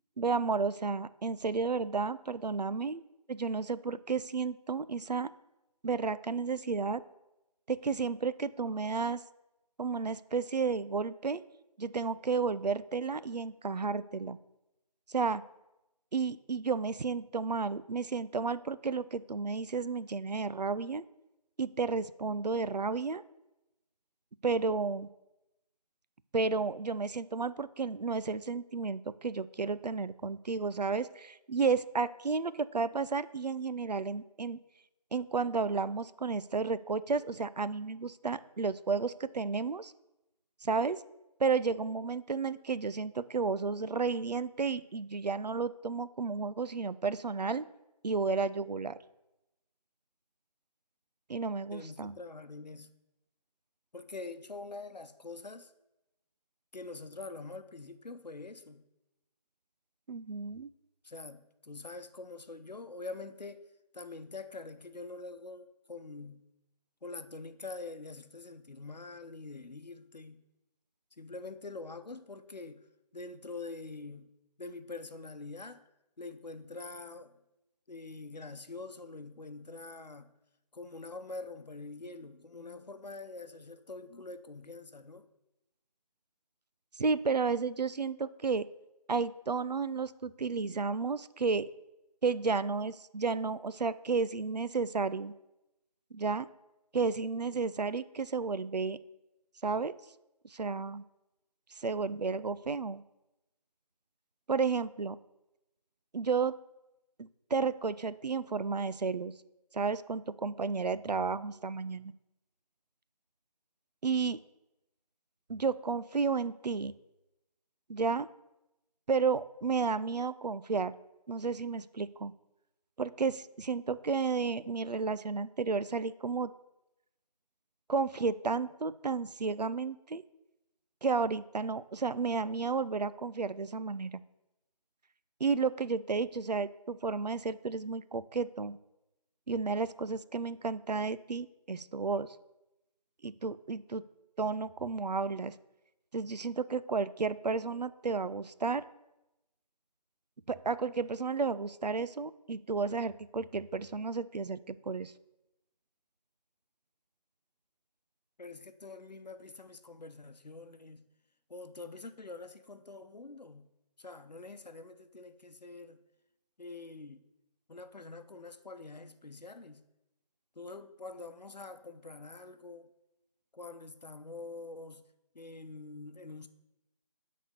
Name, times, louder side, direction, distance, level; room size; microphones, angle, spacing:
voice 1, 0.2-3.0 3.3-5.3 5.8-7.0 7.7-9.2 9.8-11.4 11.8-14.4 15.1-15.4 16.1-21.0 21.6-23.2 24.4-25.1 26.3-34.6 35.1-39.9 40.6-41.0 41.4-47.6 48.0-49.0 51.3-52.1 60.1-60.7 87.0-88.7 89.1-91.6 92.2-95.3 96.1-96.5 96.9-99.0 99.6-99.9 100.5-101.0 101.7-103.0 104.5-105.2 106.1-106.5 107.2-109.3 109.7-112.1 114.0-114.4 115.5-116.9 117.9-118.3 119.1-120.9 121.3-122.3 123.0-126.5 127.9-130.2 131.0-134.2 135.4-138.8 139.5-142.3 143.2-144.0 144.4-145.5 146.1-148.8 150.5-155.1, right 4 dB, 75° right, 0.5 m, -32 dB
voice 2, 51.7-52.9 53.9-55.7 56.7-58.8 61.0-63.6 63.9-66.4 67.0-70.4 71.2-72.8 73.1-74.3 74.6-75.8 76.2-77.4 77.9-80.3 80.7-85.3 158.4-161.0 161.5-163.7 164.0-166.0 166.6-167.2 167.7-169.8 170.6-172.9 173.5-175.0 175.3-176.5, left 3 dB, 80° left, 0.8 m, -45 dB
11.0 x 4.3 x 6.7 m
figure-of-eight pair, 175°, 21 cm